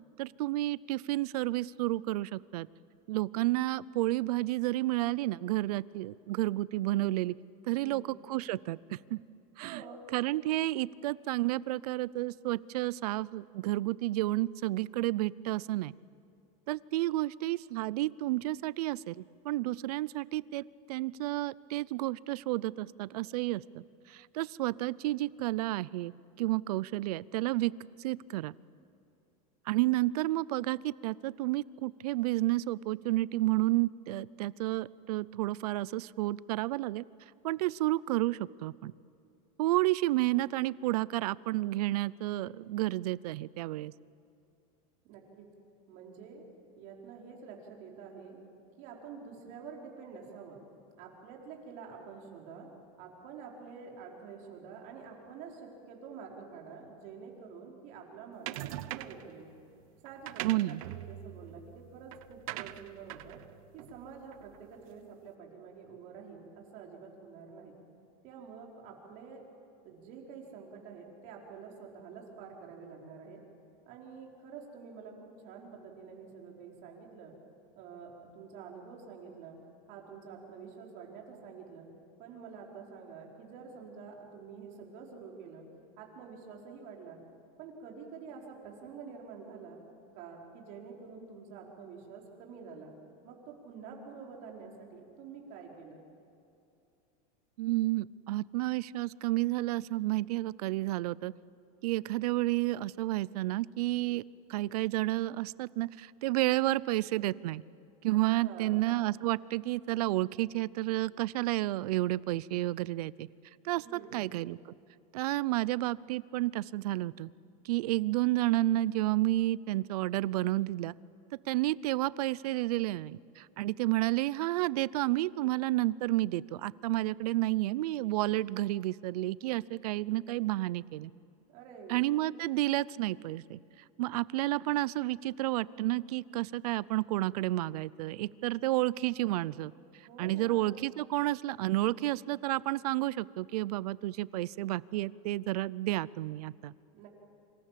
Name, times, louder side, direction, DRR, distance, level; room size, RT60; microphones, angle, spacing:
voice 1, 0.2-2.7 3.1-7.3 7.7-9.2 9.6-9.8 10.1-15.9 16.7-20.6 20.9-26.1 26.4-27.7 28.0-28.5 29.7-37.0 37.4-38.9 39.6-43.9 60.4-60.8 97.6-101.3 101.8-104.2 104.5-107.6 108.0-113.3 113.6-114.6 115.1-117.3 117.6-120.9 121.5-131.1 131.9-133.6 134.0-139.7 140.2-146.7, right 17 dB, 80° right, 21 dB, 0.6 m, -31 dB
voice 2, 7.7-8.1 9.6-10.0 45.0-45.5 45.9-46.5 46.7-48.4 48.8-50.6 51.0-52.7 53.0-59.5 60.0-63.4 63.7-67.8 68.2-69.4 69.8-73.4 73.9-77.3 77.8-79.6 79.9-81.9 82.2-85.7 86.0-87.2 87.6-89.8 90.1-92.9 93.2-96.0 108.4-108.8 113.8-114.3 131.5-132.0 140.1-140.7 146.9-147.1, right 6 dB, 45° right, 0 dB, 4.7 m, -48 dB
sound 1, 58.5-59.3 60.0-64.7, right 15 dB, 65° right, 0.9 m, -42 dB
27.0 x 26.0 x 7.6 m, 2.6 s
supercardioid pair, 170°, 19 cm